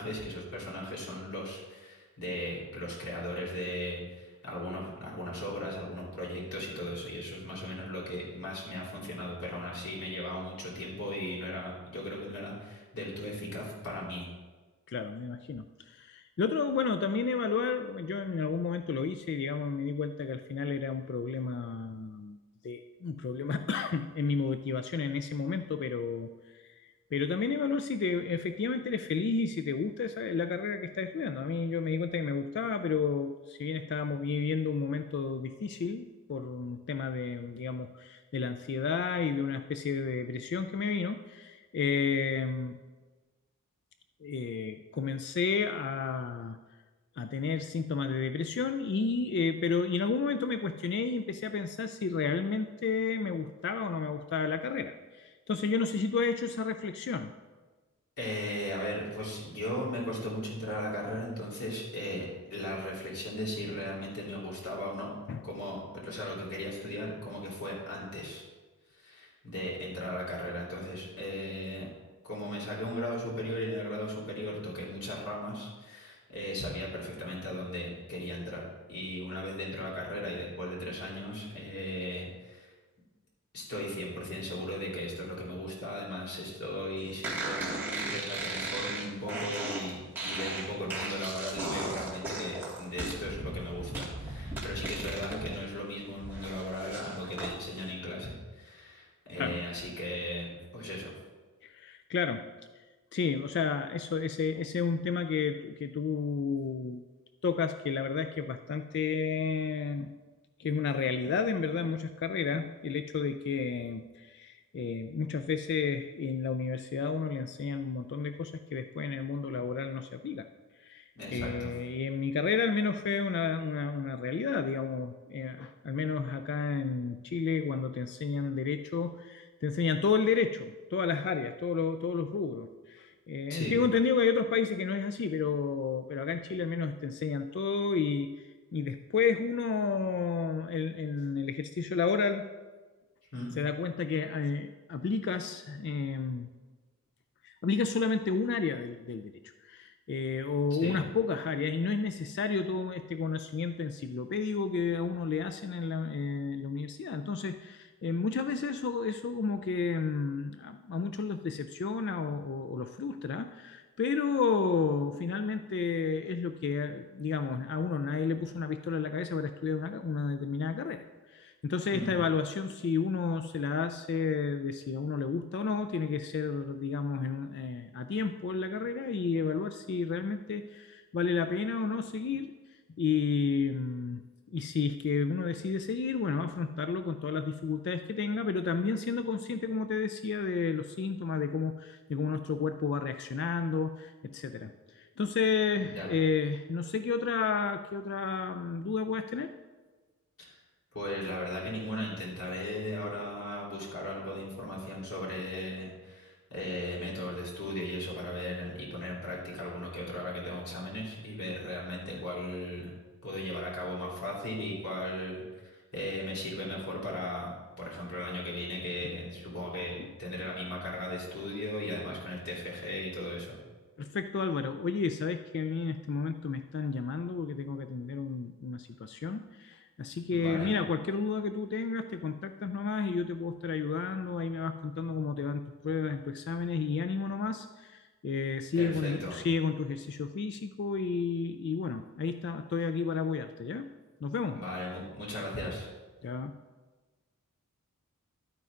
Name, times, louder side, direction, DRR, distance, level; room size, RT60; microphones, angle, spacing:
voice 1, 0.0-14.3 58.2-65.1 65.4-68.4 68.9-71.9 72.2-82.7 83.5-101.1 121.1-121.7 133.5-133.8 143.3-143.5 150.8-151.0 171.9-172.1 195.9-196.1 200.4-200.6 200.9-212.9 213.2-223.5 230.3-230.7 238.7-239.4 244.5-245.9, left 1 dB, 85° left, -4 dB, 3.3 m, -37 dB
voice 2, 14.9-22.4 22.6-26.6 27.1-42.8 44.2-46.6 47.2-57.3 65.3-65.4 99.4-99.6 101.6-102.5 103.1-107.0 107.4-110.1 110.6-120.5 120.8-138.3 138.7-142.5 143.6-146.5 147.4-171.0 171.3-182.5 183.0-184.2 184.5-199.5 220.0-220.1 224.0-243.9 244.2-244.6 246.2-246.5, left 5 dB, 50° left, 9 dB, 0.3 m, -31 dB
musical farts, 87.2-95.5 95.9-97.5, right 2 dB, 10° right, 1.7 m, -37 dB
12.0 x 9.3 x 2.5 m, 1.3 s
head